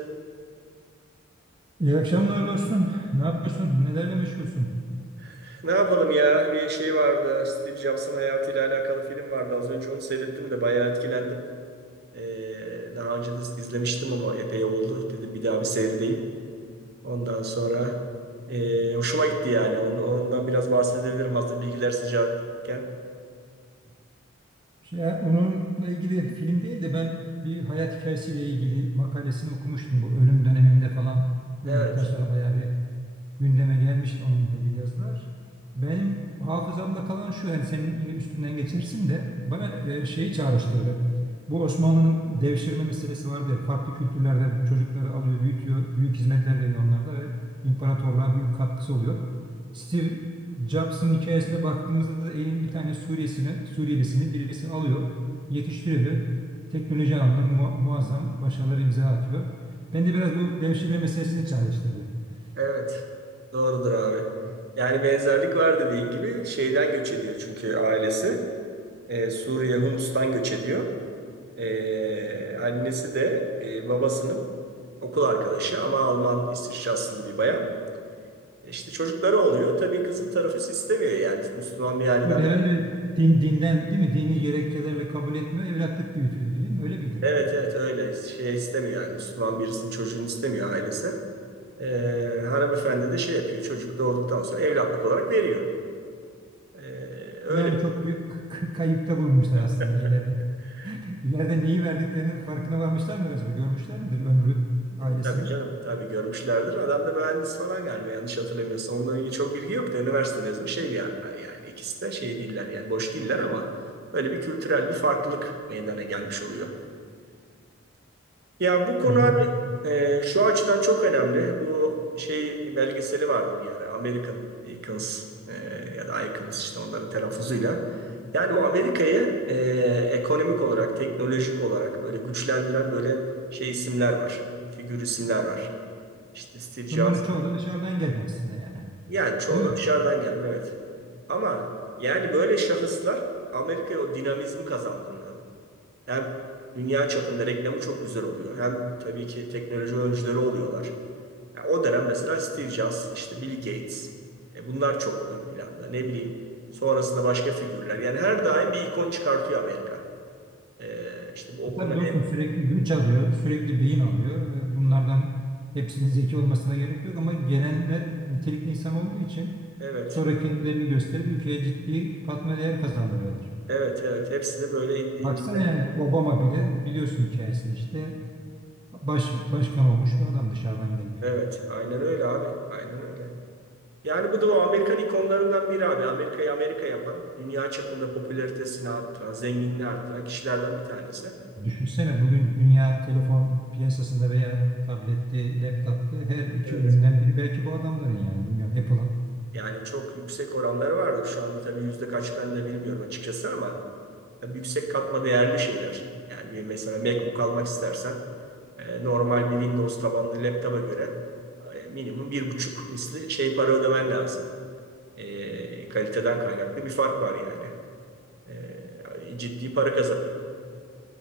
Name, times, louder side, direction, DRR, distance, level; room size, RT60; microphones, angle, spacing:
voice 1, 1.8-4.7 24.8-31.2 31.6-32.7 33.4-35.3 35.7-41.0 41.5-47.4 47.6-49.2 49.7-50.2 50.6-55.1 55.5-56.3 56.7-59.5 59.9-62.1 82.2-87.2 97.5-100.4 100.8-104.6 104.9-105.5 119.0-119.4 136.9-138.9 139.5-139.7 161.8-165.3 165.7-169.5 170.1-173.5 175.2-178.2 178.9-181.1 191.6-199.1, right 1 dB, 20° right, 3 dB, 0.4 m, -25 dB
voice 2, 5.2-11.4 12.1-16.2 17.0-18.0 18.5-22.4 22.6-22.9 31.7-32.0 62.6-63.0 63.5-64.3 64.8-68.4 69.1-70.9 71.6-74.5 75.0-77.7 78.6-82.4 87.2-91.2 91.8-95.7 96.7-97.7 99.8-99.9 100.8-100.9 105.2-113.7 114.1-116.7 118.6-119.5 119.8-127.9 128.3-133.2 133.5-134.4 134.8-135.7 136.3-137.1 139.1-140.6 141.3-141.7 142.0-143.2 143.5-145.4 146.1-146.3 146.7-150.9 151.5-154.1 154.5-156.3 156.7-160.0 160.8-162.1 169.8-170.2 173.7-175.6 181.2-183.3 184.0-191.3 196.7-196.8 199.5-203.8 204.4-206.0 206.3-208.2 208.8-211.1 211.6-214.4 215.2-217.7 218.5-220.1, right 2 dB, 50° right, 5 dB, 0.8 m, -26 dB
7.7 x 7.2 x 6.1 m, 2.1 s
head